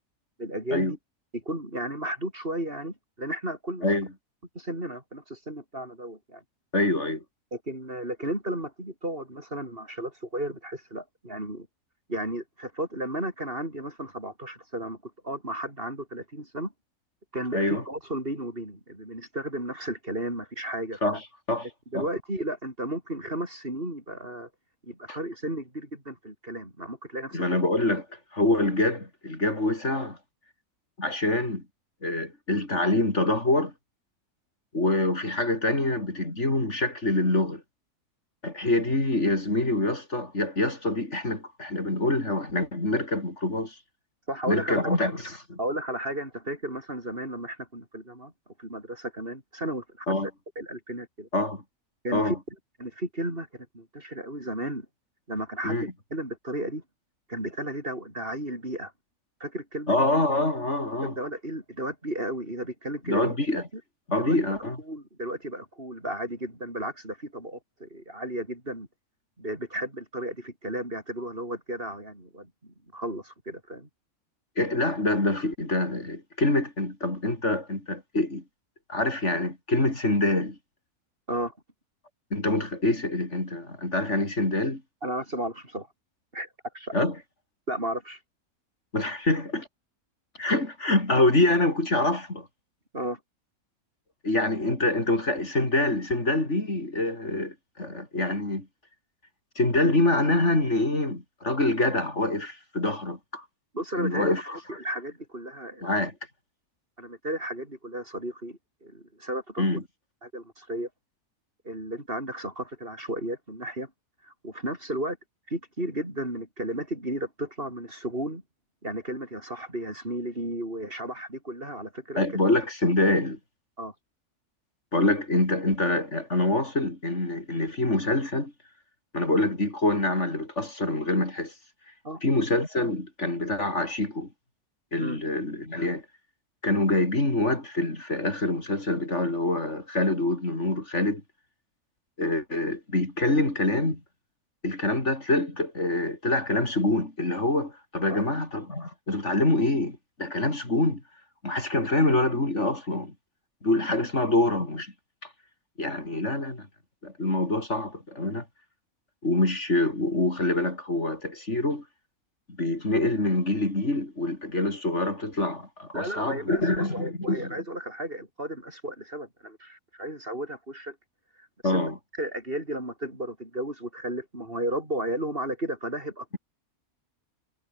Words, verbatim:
للاجيال ايوه دي يكون يعني محدود شويه يعني، لان احنا كلنا ايوه في سننا في نفس السن بتاعنا دوت يعني. ايوه ايوه لكن لكن انت لما تيجي تقعد مثلا مع شباب صغير بتحس لا يعني، يعني في فت... لما انا كان عندي مثلا سبعتاشر سنه لما كنت اقعد مع حد عنده ثلاثين سنه كان بيبقى في ايوه تواصل بيني وبينه، بنستخدم نفس الكلام مفيش حاجه. صح صح لكن صح دلوقتي لا، انت ممكن خمس سنين يبقى يبقى فرق سن كبير جدا في الكلام، يعني ممكن تلاقي ما نفسك انا بت... بقول لك هو الجاب الجاب وسع عشان آه، التعليم تدهور، و- وفي حاجة تانية بتديهم شكل للغة. هي دي يا زميلي ويا اسطى، يا يا اسطى دي احنا احنا بنقولها واحنا بنركب ميكروباص، صح. هقول لك على نركب تاكس. هقول لك على حاجه، انت فاكر مثلا زمان لما احنا كنا في الجامعه او في المدرسه كمان ثانوي لحد اه الالفينات كده، اه كان في اه كانت في كلمه كانت منتشره قوي زمان، لما كان حد مم. بيتكلم بالطريقه دي كان بيتقال عليه ده ده عيل بيئه. فاكر اه الكلمه دي؟ اه اه اه كان اه ده ولا ايه ال- ده واد بيئه قوي، ايه ده بيتكلم كده دوت ليه؟ بيئة. اه دلوقتي بيئة بقى اه كول، دلوقتي بقى كول بقى عادي جدا، بالعكس ده في طبقات عاليه جدا ب- بتحب الطريقه دي في الكلام، بيعتبروها اللي هو واد جدع يعني، واد مخلص وكده، فاهم؟ إيه، لا ده ده في ده كلمة انت. طب انت انت إيه عارف يعني كلمة سندال؟ اه انت متخ... ايه س... انت انت عارف يعني ايه سندال؟ انا لسه ما اعرفش بصراحه، ما اضحكش عليك. اه لا ما اعرفش. اهو دي انا ما كنتش اعرفها. اه يعني انت انت متخيل سندال؟ سندال دي آه آه يعني سندال دي معناها ان ايه؟ راجل جدع واقف في ظهرك، بص انا ان متهيألي واقف الحاجات دي الحاجات دي كلها، معاك. انا متهيألي الحاجات دي كلها يا صديقي سبب تدهور امم الحاجه المصريه، اللي انت عندك ثقافه العشوائيات من ناحيه، وفي نفس الوقت في كتير جدا من الكلمات الجديده بتطلع من السجون، يعني كلمه يا صاحبي يا زميلي دي وشبح دي كلها على فكره كانت. بقول لك سندال. اه بقول لك انت انت انا واصل ان ان في مسلسل. ما انا بقول لك دي قوة النعمة اللي بتأثر من غير ما تحس. اه في مسلسل كان بتاع شيكو امم ال- ال- المليان. كانوا جايبين واد في ال- في آخر المسلسل بتاعه اللي هو خالد وابنه نور خالد. آه، آه، بيتكلم كلام. الكلام ده طلع آه، طلع كلام سجون. اللي هو طب يا اه جماعة، طب انتوا بتعلموا ايه؟ ده كلام سجون. ومحدش كان فاهم الولد بيقول ايه اصلا. بيقول حاجة اسمها دورة، مش يعني لا لا لا لا الموضوع صعب بأمانة. ومش وخلي بالك هو تأثيره بيتنقل من جيل لجيل، والأجيال الصغيرة بتطلع لا لا، وهي أصعب و... بس بص، وهي, وهي انا عايز اقول لك على حاجه، القادم اسوأ لسبب انا مش مش عايز اسودها في وشك، بس انت اه الاجيال دي لما تكبر وتتجوز وتخلف، ما هو هيربوا عيالهم على كده، فده هيبقى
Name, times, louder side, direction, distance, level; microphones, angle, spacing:
voice 1, 0.4-1.0 1.3-3.9 4.5-6.4 7.5-11.7 12.1-16.7 17.3-21.2 21.9-24.5 24.9-27.5 44.3-45.0 45.6-48.3 48.6-50.3 50.6-51.3 52.0-52.4 52.8-54.9 55.3-56.8 57.3-58.9 59.4-60.1 61.0-63.3 64.2-64.4 64.9-68.9 69.4-73.9 81.3-81.5 85.0-85.9 86.3-86.5 86.7-87.0 87.7-88.2 92.9-93.2 103.7-104.5 104.8-106.0 107.0-109.6 110.2-110.9 111.6-113.9 114.2-115.2 115.5-118.4 118.8-122.4 123.8-123.9 132.0-132.2 135.0-135.2 148.1-148.2 165.9-171.0 171.7-171.8 172.2-176.4, right 1 dB, 40° right, 8.4 m, -34 dB
voice 2, 6.7-7.2 17.5-17.8 21.0-21.2 21.5-21.7 21.9-22.1 25.1-25.2 27.3-30.2 31.0-31.6 32.0-33.7 34.7-37.6 38.4-43.8 44.5-45.6 50.1-50.3 51.3-51.6 52.1-52.4 55.6-55.8 59.9-61.2 63.1-63.6 64.1-64.8 74.6-78.4 78.9-80.6 82.3-84.8 86.9-87.2 88.9-89.7 90.4-92.5 94.2-98.7 99.6-103.5 104.0-104.6 105.8-106.1 109.6-109.8 122.2-123.4 124.9-128.5 129.1-131.5 132.2-134.3 134.9-136.0 136.6-141.2 142.2-144.0 144.6-151.0 151.4-153.1 153.6-154.9 155.8-156.7 157.0-158.4 159.2-161.8 162.6-167.6 171.6-172.0, left 2 dB, 50° left, 5.4 m, -25 dB
omnidirectional pair, 1.5 m